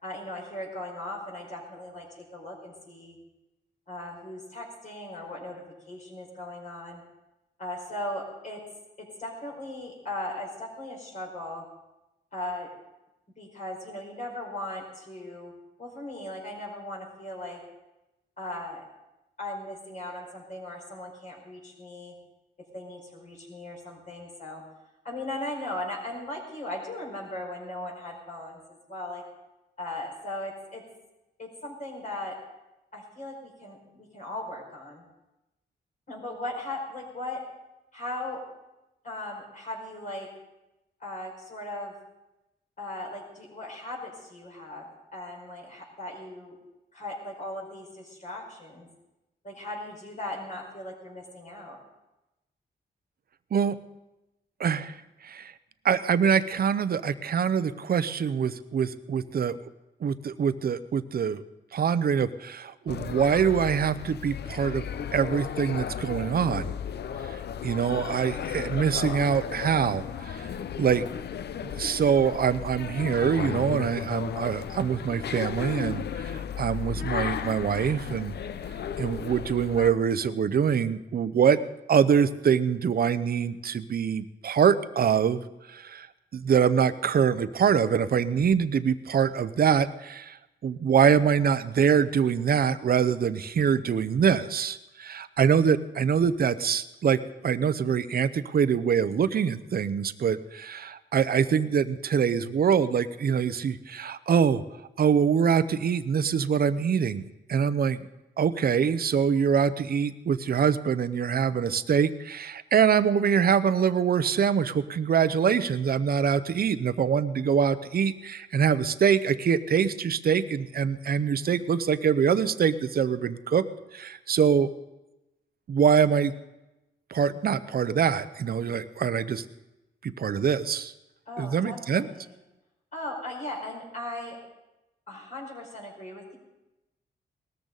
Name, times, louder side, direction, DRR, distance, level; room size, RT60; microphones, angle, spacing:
voice 1, 0.0-3.2 3.9-7.0 7.6-8.6 9.0-11.6 12.3-12.7 13.4-15.5 15.8-17.6 18.4-18.8 19.4-22.1 22.7-24.6 25.0-29.2 29.8-30.8 31.4-32.3 32.9-35.0 36.1-37.4 37.9-38.4 39.0-40.3 41.0-41.9 42.8-46.6 46.9-48.9 49.4-51.8 131.3-132.4 132.9-134.4 135.1-136.4, left 1 dB, 45° left, -1 dB, 5.1 m, -38 dB
voice 2, 54.6-54.9 55.2-55.5 55.8-59.6 60.0-61.4 61.7-64.8 65.1-66.7 67.2-70.5 70.8-71.1 71.6-78.4 79.0-81.6 81.9-85.4 85.7-86.1 86.3-90.4 90.6-104.6 105.0-108.0 108.4-123.6 123.9-124.7 125.7-126.3 127.1-129.4 130.0-130.9 131.4-132.1, right 7 dB, 60° right, 14 dB, 0.7 m, -24 dB
sound 1, 62.9-79.9, left 8 dB, 70° left, 0.6 m, -34 dB
19.0 x 13.5 x 4.0 m, 0.98 s
cardioid pair, 90°, 18 cm